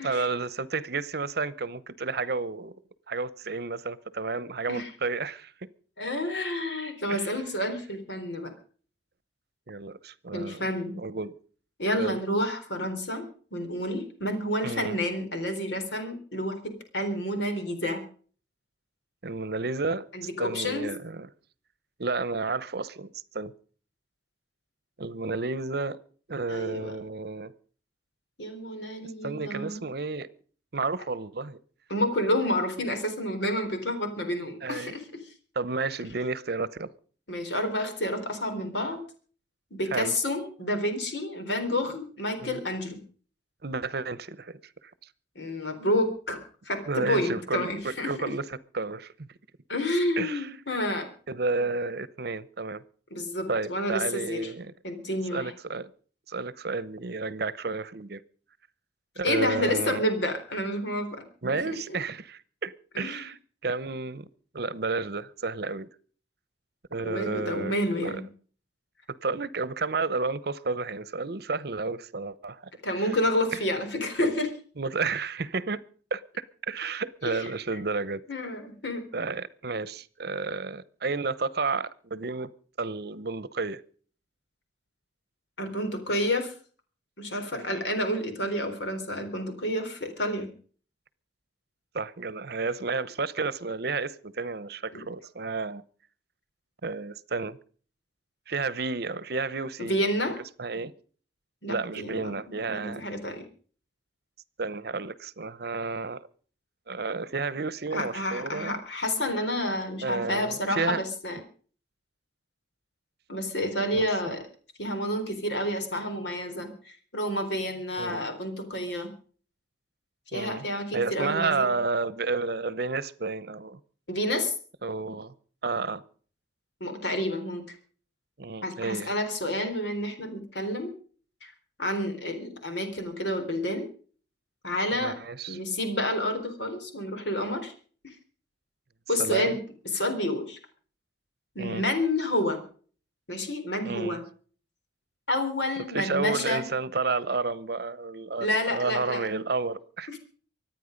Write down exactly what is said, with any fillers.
انا لو سبتك تجسي مثلا كان ممكن تقولي حاجة و حاجة وتسعين مثلا، فتمام حاجة منطقية. طب أسألك سؤال في الفن بقى. يلا يا باشا، في آه، الفن، موجود. يلا يلا. نروح فرنسا ونقول من هو مم. الفنان الذي رسم لوحة الموناليزا؟ الموناليزا، عندك استني. اوبشنز. لا أنا عارفه أصلا، استني. الموناليزا. ايوه، آه... يا استني، كان موناليزا. اسمه إيه؟ معروف والله. هما كلهم معروفين اساسا ودايما بيتلخبط ما بينهم. آه... طب ماشي، اديني اختيارات يلا. ماشي، اربع اختيارات اصعب من بعض: حلو. بيكاسو، دافنشي، فان جوخ، مايكل مم. انجلو. دافنشي دافنشي دافنشي. مبروك، خدت ماشي، بوينت بكل كمان. بكل ستاشر. آه، كده اتنين، تمام. بالظبط، طيب وانا لسه زيرو. تعالي. اديني أسألك واحد. سؤال أسألك سؤال يرجعك شوية في الجيم. ايه ده، احنا لسه أه... بنبدأ، انا مش موافقة. ماشي. كم. لا بلاش، ده سهل أوي ده. ماله ده أه... وماله يعني. كنت أقول لك بكم عدد ألوان قوس قزح، سؤال سهل أوي الصراحة. كان ممكن اغلط فيه على فكرة. مت... لا مش للدرجة دي. طيب، ماشي. أه... أين تقع مدينة البندقية؟ البندقية في، مش عارفة الآن أقول إيطاليا أو فرنسا. البندقية في إيطاليا. صح كده، هي اسمها بس مش كده، اسمها ليها اسم تاني أنا مش فاكره اسمها. أه... استنى. فيها في فيها في وسي، مش فاكر فيينا. اسمها ايه. لا لا مش فيينا، فيينا، فيينا دي فيها. حاجة تانية. استني هقول لك اسمها. آه، فيها في وسي ح- ح- ح- ومشهورة. حاسة إن أنا مش عارفاها آه، بصراحة، فيها. بس بس إيطاليا بس. فيها مدن كتير قوي أسمائها مميزة: روما، مم. فيينا، بندقية. فيها مم. فيها أماكن هي كتير قوي مميزة. اسمها ب- فينيس باين أو فينوس. أو آه آه. م- تقريبا ممكن. مم. هس- هي. هسألك سؤال بما إن إحنا بنتكلم عن الأماكن وكده والبلدان. تعالى ماشي. نسيب بقى الأرض خالص ونروح للقمر. سلام. والسؤال السؤال بيقول: مم. من هو، ماشي، من مم. هو أول مفيش من أول مشى. إنسان طلع الهرم بقى ال- لا لا لا الهرم إيه؟ لا، القمر.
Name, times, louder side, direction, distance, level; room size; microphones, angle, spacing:
voice 1, 0.0-2.7 3.1-5.7 7.1-7.3 9.7-10.6 11.0-11.3 12.0-12.2 14.6-15.0 19.2-20.1 20.4-21.3 22.0-23.1 23.3-23.5 25.0-26.0 26.3-27.5 29.2-30.3 30.7-31.6 34.6-34.9 35.5-36.9 39.9-40.1 42.4-42.6 43.6-44.6 46.9-49.3 50.2-50.5 51.3-52.8 53.5-54.7 55.3-55.9 56.3-58.2 59.2-60.0 61.4-63.4 63.6-64.3 64.5-65.9 66.9-67.7 68.0-68.2 69.2-72.6 73.0-73.1 74.8-75.8 76.1-76.2 76.7-78.2 79.1-82.5 82.8-83.8 87.5-87.8 91.9-95.8 96.8-97.6 98.5-99.9 100.6-100.9 101.7-103.1 104.6-106.2 106.9-108.8 110.0-111.0 113.9-114.4 118.0-118.2 120.3-120.7 120.9-123.8 124.8-125.3 125.6-126.0 128.4-129.1 134.9-135.6 139.2-139.5 141.6-141.8 143.8-144.2 145.9-150.1, right 4 dB, 60° right, 0.9 m, -31 dB
voice 2, 6.0-8.5 10.3-10.9 11.8-13.3 13.5-16.6 16.9-18.0 20.1-20.9 26.5-26.9 28.4-29.8 31.9-35.0 37.3-39.0 39.7-43.0 45.4-46.4 46.7-48.1 49.7-51.1 53.1-54.5 54.8-55.5 59.2-61.3 61.9-62.0 62.9-63.3 67.0-68.2 72.8-74.5 77.2-77.5 78.3-79.3 85.6-86.5 87.2-90.5 94.9-95.0 99.8-100.4 101.6-103.5 107.9-111.4 113.3-114.4 114.8-119.1 120.3-121.7 124.1-124.5 126.8-127.6 128.6-130.9 131.4-131.5 131.8-133.9 134.6-135.1 135.5-137.7 138.0-138.1 139.1-139.6 139.9-140.6 141.6-142.6 143.3-144.2 145.3-146.7 148.4-149.2 150.1-150.2, left 1 dB, 80° left, 4.0 m, -29 dB
24.5 x 9.3 x 5.2 m
head